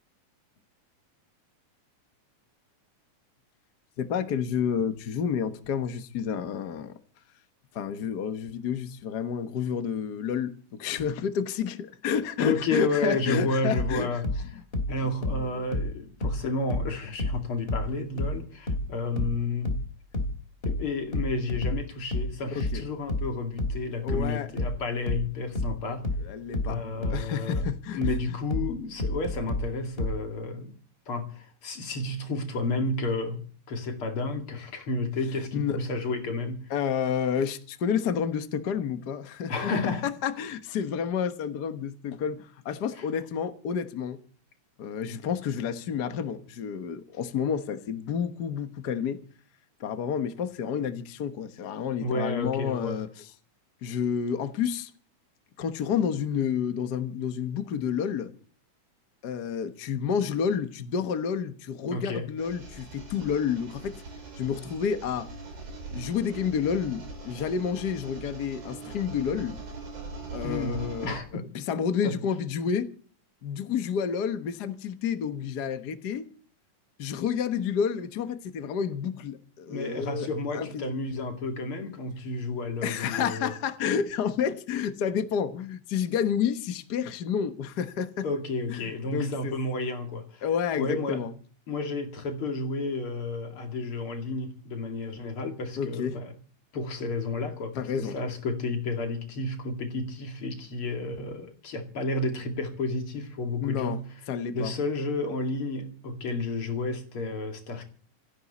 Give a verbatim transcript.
Je sais pas à quel jeu euh, tu joues, mais en tout cas, moi, je suis un... Enfin, jeu, en jeu vidéo, je suis vraiment un gros joueur de LoL, donc je suis un peu toxique. Ok, ouais, je vois, je vois. Alors, euh, forcément, j'ai entendu parler de LoL, euh, et, mais j'y ai jamais touché. Ça m'a Ok. toujours un peu rebuté. La Ouais, communauté a pas l'air hyper sympa. elle l'est pas. Euh, mais du coup, c'est- ouais, ça m'intéresse. euh, Enfin, si, si tu trouves toi-même que, que c'est pas dingue comme communauté, qu'est-ce qui te pousse à jouer quand même? Euh, tu connais le syndrome de Stockholm ou pas? C'est vraiment un syndrome de Stockholm. Ah, je pense honnêtement, honnêtement, euh, je pense que je l'assume. Mais après, bon, je, en ce moment, ça s'est beaucoup, beaucoup calmé par rapport à avant. Mais je pense que c'est vraiment une addiction, quoi. C'est vraiment Ouais, ok, je littéralement. vois. euh, je... En plus, quand tu rentres dans une, dans un, dans une boucle de LOL, euh, tu manges LOL, tu dors LOL, tu Ok. regardes LOL, tu fais tout LOL. Donc en fait, je me retrouvais à jouer des games de LOL, j'allais manger, je regardais un stream de LOL, Hmm. euh, euh, puis ça me redonnait du coup envie de jouer. Du coup, je jouais à LOL, mais ça me tiltait, donc j'ai arrêté. Je regardais du LOL, mais tu vois, en fait, c'était vraiment une boucle Mais euh, rassure-moi, tu infinie. t'amuses un peu quand même quand tu joues à LoL. ou- En fait, ça dépend. Si je gagne, oui, si je perds, je- non. Ok, ok, donc Donc, c'est un c'est... peu moyen, quoi. Ouais, Ouais, moi, exactement. moi j'ai très peu joué euh, à des jeux en ligne de manière générale parce Ok, que, enfin, pour ces raisons-là, quoi, t'as parce que ça a raison. ce côté hyper addictif, compétitif et qui, euh, qui a pas l'air d'être hyper positif pour beaucoup de gens. Non, ça ne l'est Le pas. seul jeu en ligne auquel je jouais, c'était euh, StarCraft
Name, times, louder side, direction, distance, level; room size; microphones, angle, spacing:
voice 1, 4.0-6.9 7.7-14.1 15.0-15.6 22.5-22.8 24.0-24.5 26.2-26.8 27.1-28.0 35.5-35.8 36.7-39.7 40.0-44.2 44.8-49.2 49.8-53.3 53.8-54.9 55.6-58.3 59.2-64.0 64.4-65.3 65.9-69.6 70.3-72.9 73.4-76.3 77.0-80.3 80.5-80.9 82.8-88.3 88.7-89.5 90.4-91.3 95.8-96.2 97.7-98.2 103.6-104.0 104.3-104.7, left 7 dB, 70° left, 0.9 m, -30 dB
voice 2, 12.4-14.2 14.9-19.7 20.7-26.1 26.7-27.7 28.0-30.8 31.1-36.7 39.5-40.1 43.0-43.1 52.0-53.0 61.9-62.2 70.4-71.5 72.0-72.2 79.7-83.5 88.2-90.4 90.7-91.3 91.7-96.3 96.7-104.1 104.5-107.9, left 3 dB, 45° left, 2.8 m, -31 dB
kick jomox, 13.7-16.9 17.2-30.2, left 1 dB, 20° left, 2.3 m, -30 dB
sound 1, 62.4-71.2, right 2 dB, 70° right, 6.2 m, -41 dB
26.5 x 11.0 x 4.2 m
omnidirectional pair, 3.6 m